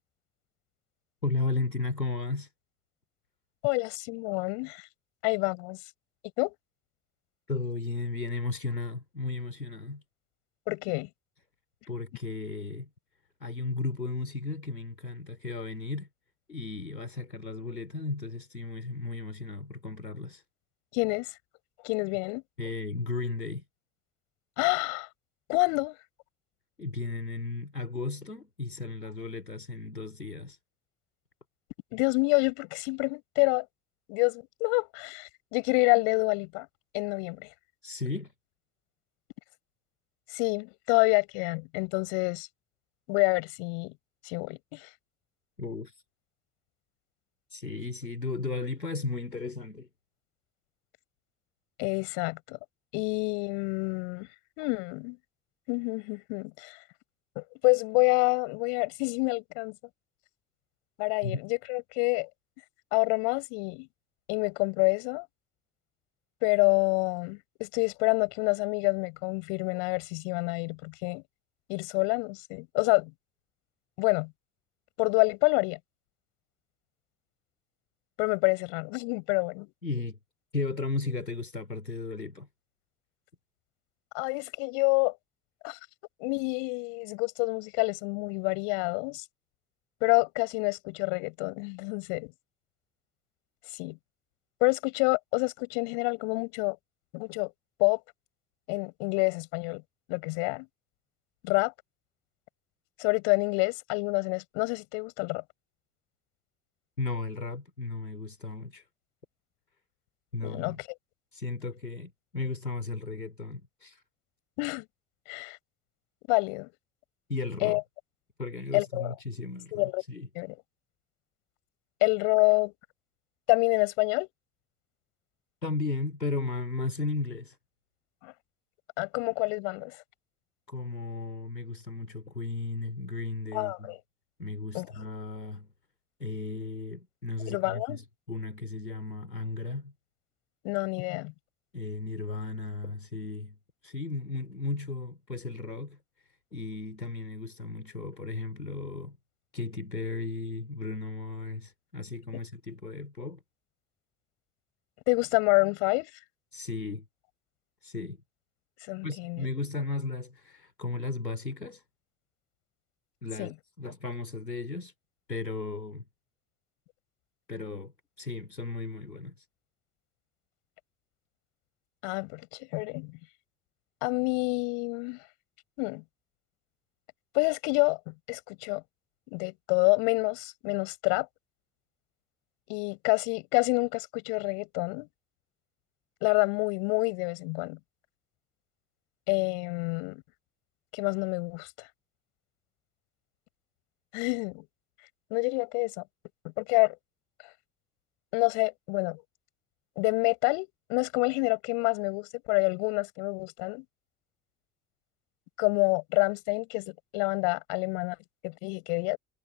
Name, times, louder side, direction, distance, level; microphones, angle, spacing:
voice 1, 1.2-2.5 7.5-10.0 11.9-12.9 13.4-16.1 16.5-20.4 22.6-23.6 26.8-30.6 37.8-38.3 45.6-46.0 47.5-49.9 61.2-61.4 79.8-80.2 80.5-82.5 107.0-108.8 110.3-110.8 111.3-114.0 117.3-117.8 118.4-120.3 125.6-127.6 130.7-134.0 134.4-135.7 136.2-139.9 141.7-143.6 143.8-146.0 146.5-149.2 149.5-153.4 156.5-157.0 157.8-158.2 159.0-161.8 163.2-164.9 165.3-166.0 167.5-167.9 168.2-169.3, left 3 dB, 90° left, 5.0 m, -35 dB
voice 2, 3.6-4.9 5.2-5.8 6.4-6.5 10.7-11.1 20.9-21.3 21.8-22.4 24.6-25.1 25.5-26.0 31.9-33.7 34.1-36.7 36.9-37.5 40.3-42.5 43.1-43.9 44.2-44.9 51.8-52.6 52.9-54.3 54.6-55.2 55.7-56.8 57.4-59.7 61.0-62.3 62.9-63.9 64.3-65.3 66.4-71.2 71.7-73.1 74.0-74.3 75.0-75.8 78.2-79.7 84.1-85.2 85.6-85.8 86.2-89.2 90.0-92.3 93.7-94.0 94.6-96.8 97.1-97.5 97.8-98.0 98.7-99.8 100.1-100.7 101.4-101.7 103.0-105.4 110.4-110.8 114.6-114.8 115.3-115.6 116.3-116.7 117.6-117.8 118.7-119.1 119.7-120.0 120.3-120.6 122.0-122.7 123.5-124.3 128.2-128.3 129.0-130.0 133.5-134.0 134.7-134.9 137.5-138.0 140.6-141.3 155.1-156.1 158.9-159.5 163.4-163.5 172.0-173.2 174.0-175.2 175.8-176.0 177.3-178.8 179.3-181.3 182.7-185.1 186.2-187.8 189.3-190.2 190.9-191.9 194.1-194.6 195.3-196.0 196.6-197.0 198.3-199.2 200.0-203.8 205.6-208.2 208.4-209.2, left 40 dB or more, 65° left, 7.7 m, -27 dB
figure-of-eight pair, 50°, 49 cm